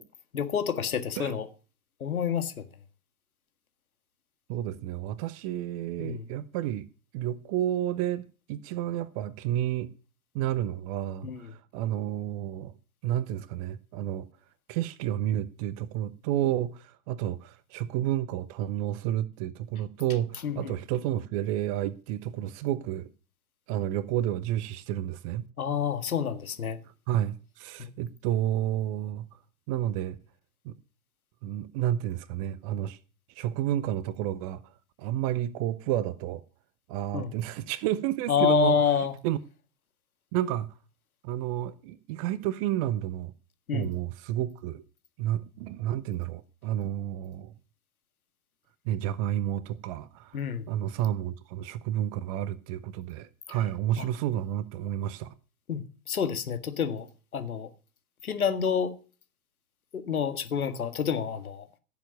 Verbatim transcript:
旅行とかしててそういうの思いますよね。そうですね。う私、ん。やっぱり旅行で一番やっぱ気になるのうが、ん。あの、なんていうんですかね、あの、景色を見るっていうところと、あと食文化を堪能するっていうところと、うんあうとん。人との触れ合いっていうところ、すごくあの旅行では重視してるんですね。ああ、そうなんですね。はい。えっと、なので、んなんていうんですかね、あの、し食文化のところがあんまりこう、プアだと、うあーってん。なっちゃうんですけども、ああ、でも、なんか、あの、い意外とフィンランドの方うん。もすごく、な、なんて言うんだろう、あのね、じゃがいもとか、うん。あの、サーモンとかの食文化があるっていうことで、はい、面白あ、そうだなって思いました。うん。そうですね。とても、あの、フィンランドの食文化はとても、あの、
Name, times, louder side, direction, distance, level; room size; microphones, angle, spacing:
voice 1, 0.3-1.5 2.0-2.7 6.0-6.3 11.2-11.5 20.4-20.8 25.6-26.8 37.1-37.3 38.3-39.1 43.7-43.9 50.3-50.7 54.0-54.1 55.7-57.1 57.3-57.7 58.2-58.9 59.9-61.7, left 7 dB, 70° left, 1.8 m, -28 dB
voice 2, 4.5-6.9 7.1-9.9 10.3-12.7 13.0-14.3 14.7-23.1 23.7-25.4 27.1-29.3 29.7-30.2 30.6-30.7 31.4-33.0 33.4-34.6 35.0-36.4 36.9-38.7 39.2-39.4 40.3-40.7 41.2-43.3 43.7-44.8 45.2-47.5 48.9-50.4 50.7-55.3, right 12 dB, 25° right, 0.6 m, -30 dB
15.5 x 7.2 x 6.6 m
figure-of-eight pair, 105°, 45 cm